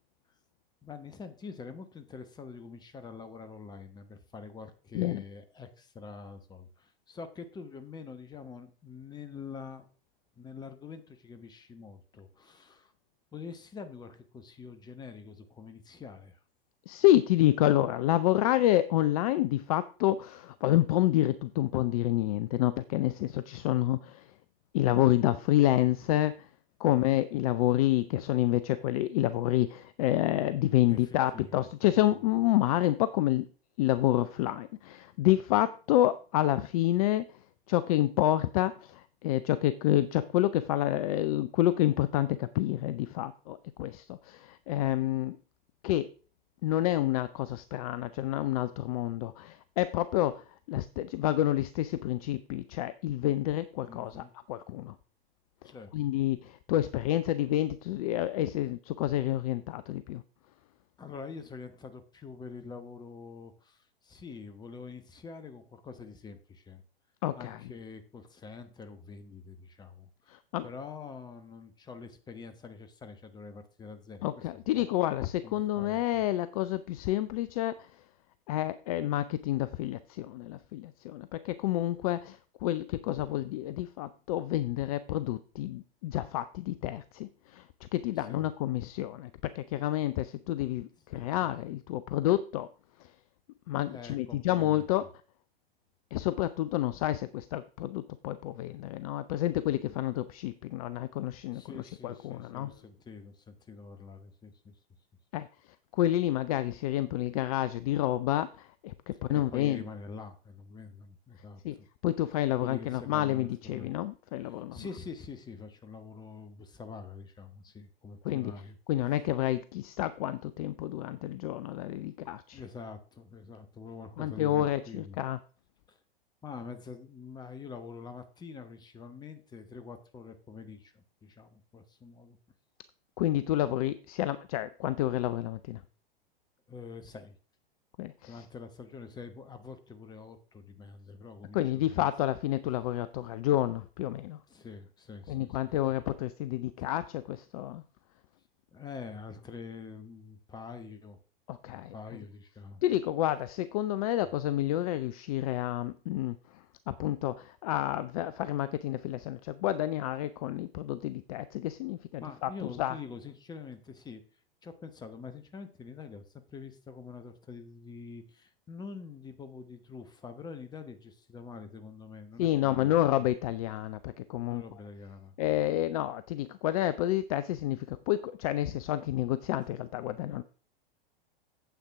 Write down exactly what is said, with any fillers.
Vanni, senti, io sarei molto interessato di cominciare a lavorare online per fare Bene. qualche extra soldo. So che tu più o meno, diciamo, nella- nell'argomento ci capisci molto. Potresti darmi qualche consiglio generico su come iniziare? Sì, ti dico allora, lavorare online di fatto vuole un po' un dire tutto, un po' un dire niente, no? Perché nel senso ci sono i lavori da freelance come i lavori che sono invece quelli, i lavori eh, di vendita Effettivi. piuttosto, cioè c'è un, un mare un po' come il, il lavoro offline. Di fatto alla fine ciò che importa, eh, ciò che, che- cioè quello che fa la- eh, quello che è importante capire di fatto è questo, ehm, che non è una cosa strana, cioè non è un altro mondo, è proprio la st- valgono gli stessi principi, cioè il vendere qualcosa Mhm. a qualcuno. Certo. Quindi tua esperienza di vendita e e se- su cosa eri orientato di più? Allora, io sono orientato più per il lavoro. Sì, volevo iniziare con qualcosa di semplice, Ok, anche call center o vendite, diciamo. ma Però non ho l'esperienza necessaria, cioè dovrei partire da zero. Questo ok, è ti dico, guarda, come secondo fare. me la cosa più semplice è, è il marketing d'affiliazione, l'affiliazione, perché comunque quel che cosa vuol dire? Di fatto vendere prodotti già fatti di terzi, cioè che ti danno Sì, una commissione, perché chiaramente se tu devi creare il tuo prodotto, ma ci è metti già molto, complicato. e soprattutto non sai se questo prodotto poi può vendere, no? È presente quelli che fanno dropshipping, no? Ne conosci, ne Sì, conosci sì, sì, qualcuno, sì, ho no? sentito, ho sentito parlare. Sì, sì, sì, sì, sì. Eh, quelli lì magari si riempiono il garage di roba e che poi E non poi vendono. rimane là e non vendono. Sì, Esatto. poi tu fai il lavoro Quelli anche che normale, sembrano mi dicevi, perfumati. no? Fai il lavoro Sì, normale. sì, sì, sì, faccio un lavoro busta paga, diciamo, sì, come Quindi, operaio. quindi non è che avrai chissà quanto tempo durante il giorno da dedicarci. Esatto, esatto, proprio qualcosa Quante di ore tranquillo. circa? Ma, mezza, ma io lavoro la mattina principalmente, tre quattro ore al pomeriggio, diciamo, in questo modo. Quindi tu lavori sia la, cioè quante ore lavori la mattina? Eh, sei. Quindi, Durante la stagione sei, a volte pure otto, dipende, però quindi comincio di fatto alla presto. fine tu lavori otto ore al giorno, più o meno. Sì, sì, Quindi sì, sì. quante ore potresti dedicarci a questo? Eh, altre un paio, un Okay, paio, quindi diciamo. ti dico guarda, secondo me la cosa migliore è riuscire a, mhmm, appunto a v fare marketing affiliation, cioè guadagnare con i prodotti di terzi, che significa di Ma fatto io ti usa dico sinceramente sì, ci ho pensato, ma sinceramente in Italia l'ho sempre vista come una sorta di, di- non di proprio di truffa, però in Italia è gestita male secondo me, non è sì, no, ma non roba come italiana, perché non è roba comunque italiana. ehm, no, ti dico guadagnare prodotti di terzi significa poi co cioè nel senso anche i negozianti in realtà guadagnano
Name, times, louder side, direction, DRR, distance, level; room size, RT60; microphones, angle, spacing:
voice 1, 0.8-9.9 10.4-12.9 13.3-16.4 26.8-27.2 30.9-31.0 31.3-31.7 53.9-54.3 55.6-55.9 61.0-66.8 67.3-74.8 75.4-76.2 83.1-83.4 88.3-88.5 91.1-91.3 93.9-94.8 99.7-99.9 101.5-104.7 109.3-111.9 112.6-113.9 114.5-118.7 122.5-125.2 125.9-126.0 126.4-132.4 136.7-137.4 138.3-142.1 144.5-145.6 148.7-151.2 151.7-152.8 162.2-164.2 164.6-173.2 174.4-175.6, left 5 dB, 15° left, 10 dB, 1.0 m, -46 dB
voice 2, 16.9-24.4 24.7-26.5 26.8-33.5 33.8-45.4 45.8-46.1 46.6-55.0 55.6-60.2 67.2-67.6 70.3-70.7 74.2-78.0 78.5-92.7 93.0-93.1 93.7-95.1 96.1-102.7 105.3-109.8 111.6-111.8 112.0-114.9 118.2-118.5 118.9-122.6 124.2-125.4 133.2-135.8 138.0-138.4 141.5-144.4 145.3-147.8 151.5-151.9 152.8-162.5 162.8-163.0 172.4-174.6 175.4-180.4, left 14 dB, 40° left, 15 dB, 0.5 m, -29 dB
9.1 x 8.0 x 3.5 m, 0.38 s
figure-of-eight pair, 100°, 29 cm